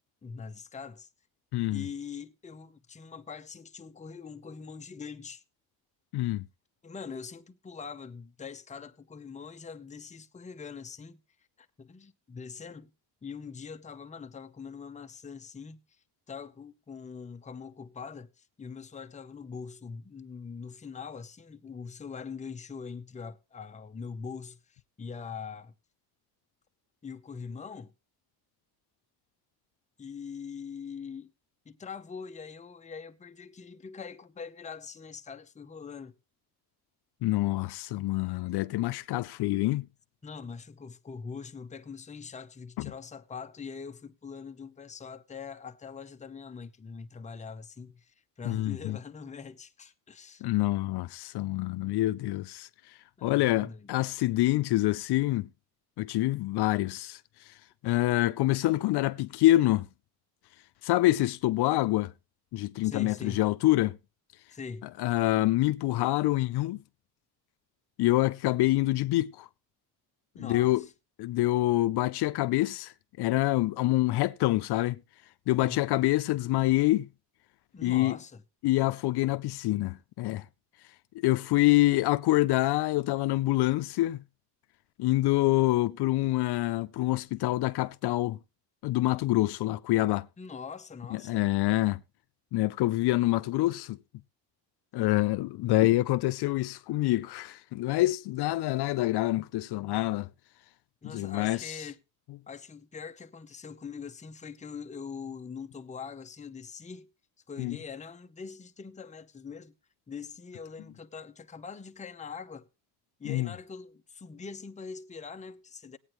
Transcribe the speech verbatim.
nas escadas. Hum, E eu tinha uma parte assim que tinha um, corre, um corrimão gigante. hum, E, mano, eu sempre pulava da escada pro corrimão e já descia escorregando assim, descendo. E um dia eu tava, mano, eu tava comendo uma maçã assim, tava com, com com a mão ocupada e o meu celular tava no bolso. No final, assim, o celular enganchou entre a, a- o meu bolso e, a, e o corrimão e, e travou. E aí eu, e aí eu perdi o equilíbrio e caí com o pé virado assim na escada e fui rolando. nossa, mano, deve ter machucado feio, hein? Não, machucou, ficou roxo, meu pé começou a inchar, eu tive que tirar o sapato e aí eu fui pulando de um pé só até, até a loja da minha mãe, que minha mãe trabalhava assim, pra ela me Uhum. levar no médico. Nossa, mano, meu Deus. Ah, é Olha, doido. acidentes assim, eu tive vários. É, começando quando era pequeno, sabe esse toboágua de trinta Sei, metros de sei, altura? sei. Ah, me empurraram em um e eu acabei indo de bico. Deu, Nossa. deu, bati a cabeça, era um retão, sabe? Deu, bati a Aham. cabeça, desmaiei e, Nossa. e afoguei na piscina. É. Eu fui acordar, eu tava na ambulância, indo para um, para um hospital da capital do Mato Grosso, lá, Cuiabá. Nossa, nossa. É, na época eu vivia no Mato Grosso, é, daí aconteceu isso comigo. Mas nada, nada grave, não aconteceu nada Nossa, acho demais. que acho que o pior que aconteceu comigo assim foi que eu, eu num toboágua assim, eu desci, escorreguei, Hum, era um desse de trinta metros mesmo. Desci, eu lembro que eu, tava, eu tinha acabado de cair na água, e aí na hum, hora que eu subi assim para respirar, né? Porque você desce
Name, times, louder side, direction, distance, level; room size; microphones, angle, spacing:
voice 1, 0.2-1.1 1.7-5.4 6.8-11.2 11.6-12.9 13.2-15.8 16.3-25.7 27.0-27.9 30.0-31.3 31.7-36.1 40.2-50.4 53.2-54.0 62.8-63.4 64.5-64.9 70.4-70.9 75.6-75.9 77.7-78.4 90.4-91.4 101.0-102.0 102.5-107.1 107.5-109.7 110.1-112.7 113.2-116.0, left 5 dB, 15° left, 0.6 m, -43 dB
voice 2, 1.5-1.9 6.1-6.5 37.2-39.8 42.8-42.9 48.4-49.0 50.4-52.7 53.2-55.5 56.0-57.2 57.8-59.9 60.8-62.1 62.5-64.0 65.0-66.8 68.0-69.5 70.4-70.8 71.2-72.9 73.2-75.0 75.5-77.1 77.8-78.2 78.6-80.4 81.2-84.2 85.0-88.4 88.8-90.3 91.1-92.0 92.5-94.0 94.9-100.3 101.1-101.6 107.6-107.8 113.2-113.5, left 17 dB, 70° left, 0.5 m, -26 dB
17.5 x 8.9 x 3.0 m
cardioid pair, 105°, 42 cm